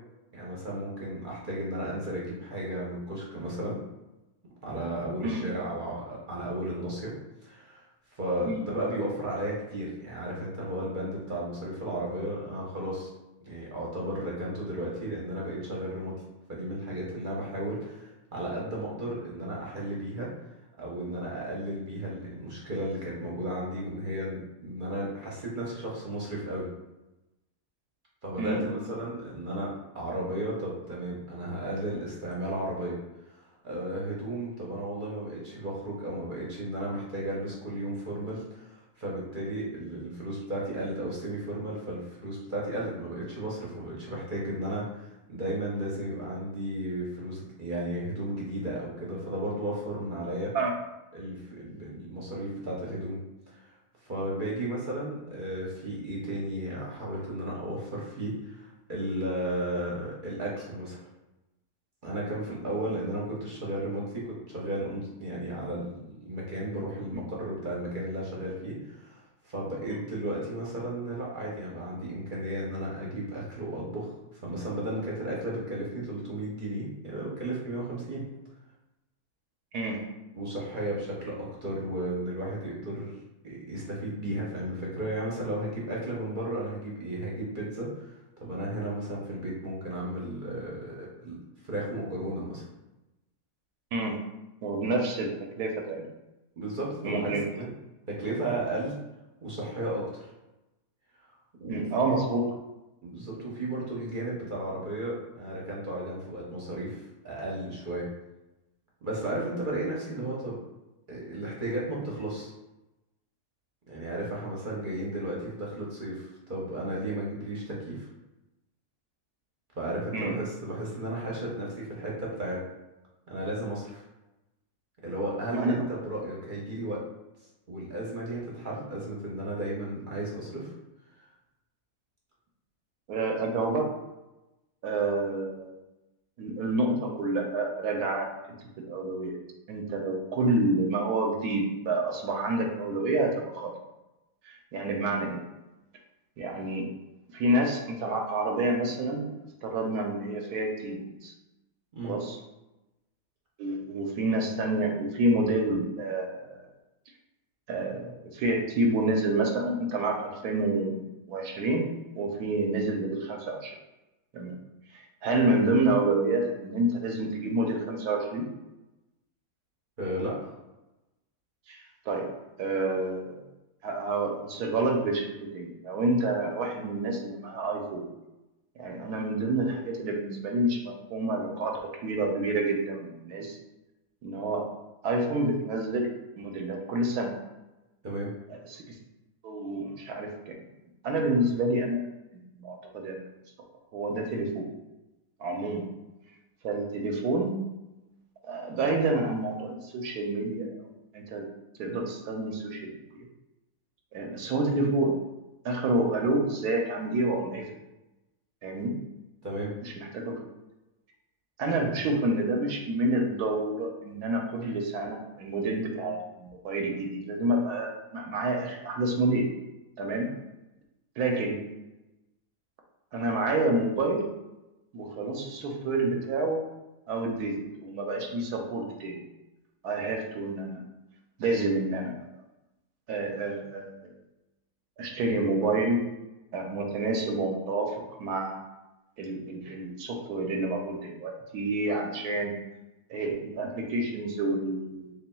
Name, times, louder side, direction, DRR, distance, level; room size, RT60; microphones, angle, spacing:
voice 1, 0.3-3.8 4.6-7.1 7.4-7.8 8.2-13.1 13.4-16.2 16.5-20.3 20.8-26.7 28.2-33.0 33.6-50.5 51.1-53.2 53.5-53.7 54.0-58.6 58.9-61.0 62.0-69.2 69.4-74.1 74.4-78.2 80.3-83.2 83.4-88.1 88.4-91.4 91.7-92.6 96.6-97.7 98.1-98.9 99.4-100.3 101.6-102.0 103.0-108.1 109.0-110.6 111.1-112.5 113.9-118.1 119.8-122.6 123.3-124.0 125.0-127.0 127.7-130.7 151.9-152.2 170.0-170.5 188.0-188.3 209.4-209.7, right 1 dB, 45° right, -4 dB, 0.7 m, -34 dB
voice 2, 79.7-80.1 93.9-94.2 94.6-95.3 95.6-96.1 97.0-97.5 101.7-102.4 120.1-120.3 125.5-125.9 133.1-133.9 134.8-135.8 136.4-138.3 138.8-139.3 139.7-143.7 144.5-145.4 146.4-146.9 147.3-149.3 149.6-151.3 152.0-152.4 153.6-156.6 157.7-161.9 162.2-163.8 164.3-164.6 164.9-168.5 171.7-172.3 172.6-173.4 173.8-178.1 178.8-183.6 184.2-184.7 185.0-187.3 188.7-189.0 189.4-190.6 191.0-192.0 192.3-193.2 193.9-194.7 195.4-195.9 196.6-197.6 198.5-200.9 201.1-201.5 201.8-203.3 204.1-205.1 205.6-207.6 208.6-208.9 209.8-210.4 211.6-219.5 220.0-220.3 221.2-221.6 223.1-224.2 224.9-226.6 227.1-229.2 229.8-230.8 231.4-232.3 233.1-234.1 235.0-236.0 236.5-238.6 239.2-242.5 243.1-245.1, right 2 dB, 90° right, 2 dB, 1.2 m, -28 dB
6.7 x 2.4 x 2.2 m, 0.99 s
omnidirectional pair, 1.6 m